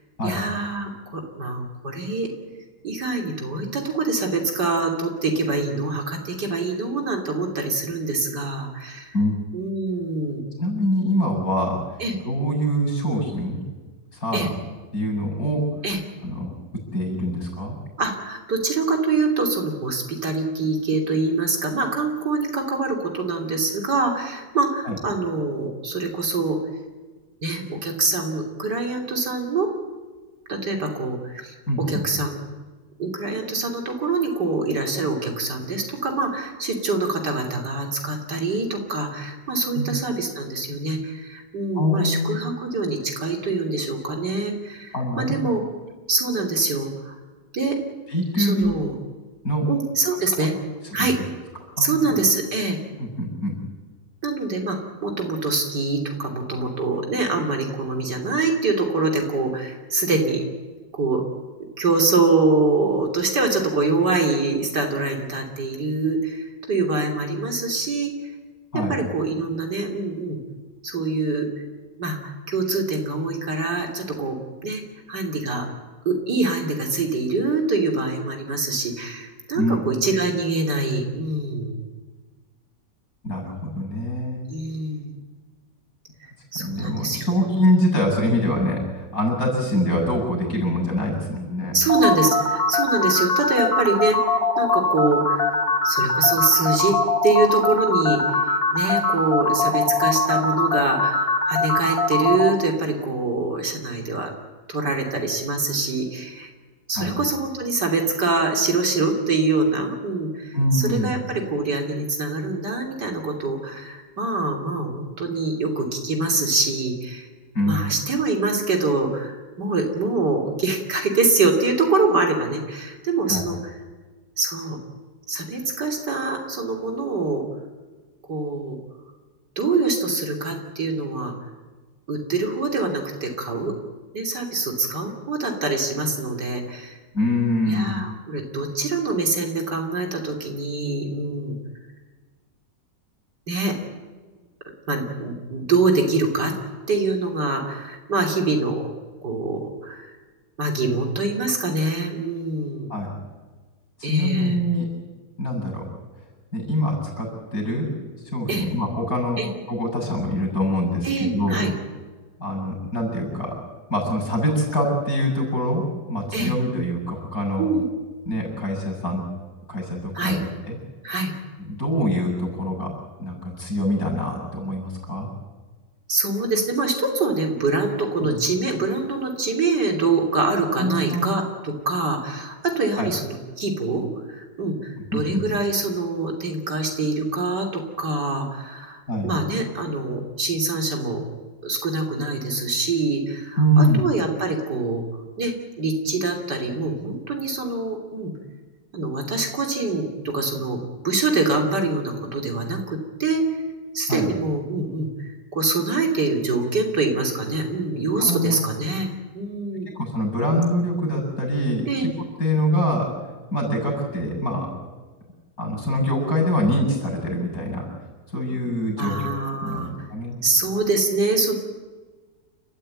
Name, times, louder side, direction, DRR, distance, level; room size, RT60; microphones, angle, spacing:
voice 1, 0.2-2.3 2.8-9.1 9.5-10.4 12.0-12.2 14.3-14.5 15.8-16.0 18.0-26.6 27.4-29.7 30.5-32.4 33.0-45.6 46.1-47.2 47.5-47.8 48.4-48.9 49.7-50.5 50.9-51.2 51.8-52.8 54.2-60.4 60.9-61.2 61.8-68.1 68.7-70.4 70.8-71.5 72.0-74.4 74.6-74.8 75.1-75.7 76.1-81.8 84.5-85.1 86.5-87.6 91.7-97.0 97.2-98.2 98.7-104.3 104.7-106.5 106.9-117.3 117.7-123.6 124.4-124.8 125.3-127.4 128.3-128.8 129.6-131.3 132.1-133.7 134.1-137.0 137.7-141.6 143.5-143.7 144.9-146.5 146.9-148.9 149.2-150.1 150.6-152.9 154.0-154.6 158.5-158.7 159.4-159.5 161.0-161.7 166.3-166.5 167.6-167.9 170.1-170.4 171.0-171.3 176.1-191.2 191.6-195.0 195.4-198.3 198.9-203.4 203.9-209.9 211.9-212.1 219.0-219.9 220.4-221.5, right 3 dB, 70° right, 2 dB, 3.9 m, -24 dB
voice 2, 10.6-11.8 12.2-13.6 14.1-14.4 14.9-15.6 16.2-16.5 16.9-17.8 24.9-25.0 31.7-32.0 39.7-39.9 41.8-42.4 44.9-45.4 48.1-48.7 49.4-49.7 50.1-50.5 51.0-51.1 51.8-52.1 53.0-53.5 68.7-68.9 79.5-79.9 83.2-84.5 86.5-91.7 107.0-107.1 110.5-111.1 117.5-117.8 123.3-123.4 137.1-137.9 152.9-153.1 154.0-154.9 155.4-155.8 156.5-157.9 158.3-159.4 159.7-161.6 162.4-163.6 163.9-167.7 168.3-169.2 169.7-170.3 170.7-170.8 171.7-172.9 173.2-175.3 178.2-178.4 180.8-181.3 183.0-183.1 185.1-185.4 189.1-189.3 193.6-194.0 204.1-204.3 208.2-208.6 209.9-212.1 212.4-213.1 213.5-214.7 215.6-217.9 218.3-219.3 219.6-220.4, equal, 55° left, 2 dB, 7.9 m, -24 dB
sound 1, 91.9-102.5, left 3 dB, 35° left, 2.7 m, -21 dB
29.5 x 14.0 x 9.2 m, 1.3 s
omnidirectional pair, 1.9 m